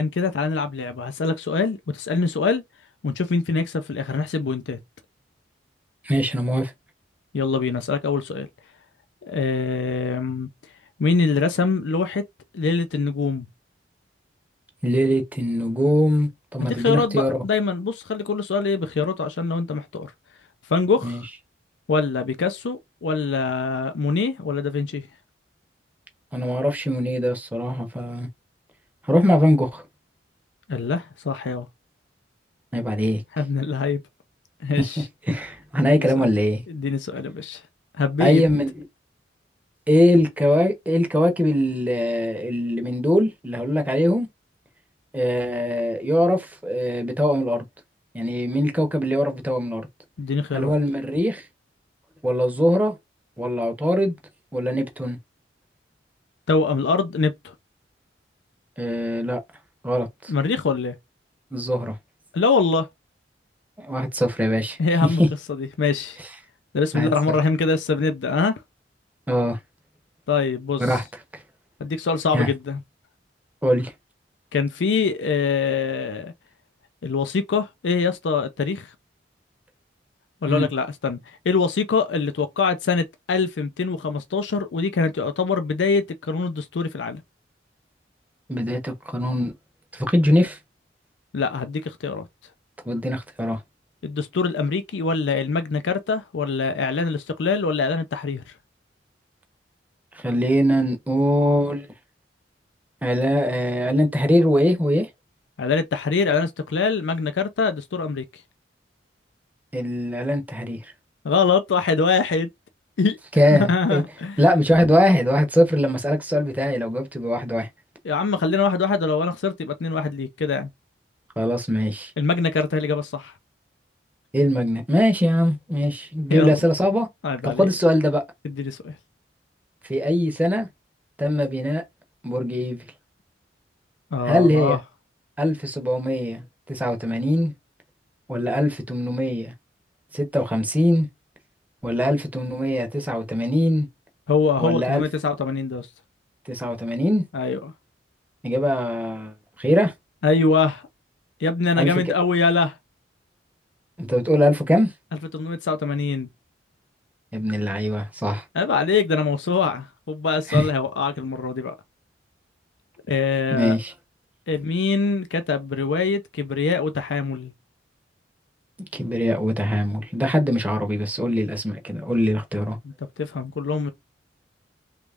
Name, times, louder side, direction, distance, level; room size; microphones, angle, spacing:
voice 1, 0.0-2.6 3.0-4.8 7.3-8.5 9.2-10.5 11.0-12.2 12.5-13.5 16.6-20.1 20.7-21.2 21.9-25.1 30.7-31.7 33.4-34.0 34.6-35.0 35.8-36.3 36.7-37.6 38.0-38.4 50.2-50.7 56.5-57.5 60.3-60.9 62.3-62.9 64.8-65.2 65.5-66.2 66.7-68.6 70.3-70.9 71.8-72.8 74.5-76.3 77.0-78.9 80.4-81.2 81.5-87.2 91.3-92.3 94.0-98.4 105.6-108.2 111.2-112.5 113.0-113.2 113.5-114.4 118.0-120.7 122.2-123.3 126.3-126.6 127.2-127.7 128.4-129.0 134.1-134.8 144.3-145.9 147.3-147.7 150.2-150.8 151.4-152.7 155.3-156.3 158.5-161.8 163.1-163.7 164.5-167.5 172.8-172.9 173.2-173.9, left 4 dB, 85° left, 0.4 m, -23 dB
voice 2, 6.0-6.7 14.8-17.4 21.0-21.2 26.3-28.3 29.1-29.8 32.7-33.2 34.8-34.9 35.3-36.6 38.2-38.7 39.9-44.3 45.1-47.6 48.1-49.9 50.5-51.4 52.2-53.0 53.4-54.1 54.5-55.2 58.8-59.4 59.8-60.3 61.5-61.9 63.8-64.8 65.2-65.3 66.9-67.1 69.3-69.6 70.8-71.0 72.3-72.5 73.6-73.9 80.5-80.7 88.5-89.5 89.9-90.6 92.9-93.6 100.2-101.9 103.0-105.1 109.7-110.8 113.4-114.0 114.4-117.7 121.4-122.1 124.3-127.1 127.4-128.2 129.9-130.7 131.2-131.8 132.2-132.9 134.3-134.8 135.4-137.5 138.3-139.5 140.1-141.1 141.8-143.9 144.6-145.0 146.5-147.2 148.4-149.3 149.6-149.9 151.8-152.0 154.0-154.9 157.3-158.4 160.5-160.7 163.5-163.9 168.9-172.8, equal, 10° right, 0.7 m, -21 dB
3.1 x 2.3 x 3.4 m
head